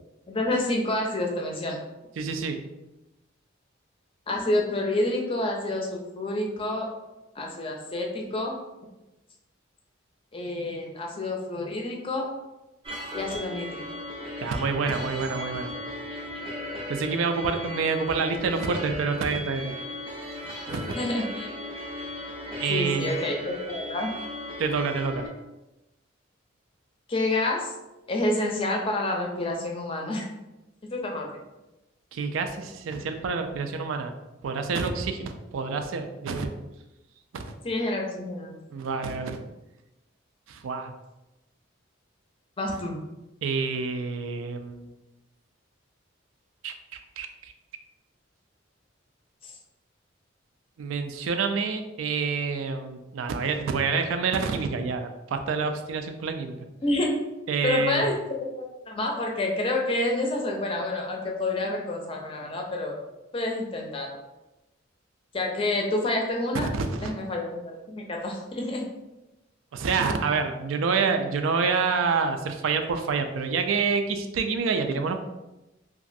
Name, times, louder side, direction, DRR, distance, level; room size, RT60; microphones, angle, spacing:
voice 1, 0.3-1.8 4.3-6.9 7.4-8.5 10.3-12.3 13.1-13.8 20.9-21.5 22.7-24.1 27.1-27.7 28.1-30.3 30.9-31.3 37.6-38.5 42.6-43.0 56.8-57.1 57.6-63.0 63.3-64.2 65.3-66.7 67.0-68.8, left 2 dB, 30° left, 0 dB, 0.4 m, -28 dB
voice 2, 2.2-2.6 14.4-15.7 16.9-19.8 20.7-21.0 22.6-23.1 24.6-25.3 32.1-34.1 34.4-36.5 37.3-37.6 38.7-39.4 40.5-40.9 43.4-44.9 46.6-46.7 47.2-47.5 50.8-56.6 57.5-58.0 66.5-67.1 69.7-75.2, right 5 dB, 85° right, 7 dB, 0.3 m, -27 dB
sound 1, 12.8-25.3, left 1 dB, 25° right, 0.5 m, -37 dB
3.0 x 2.5 x 2.6 m, 1.0 s
head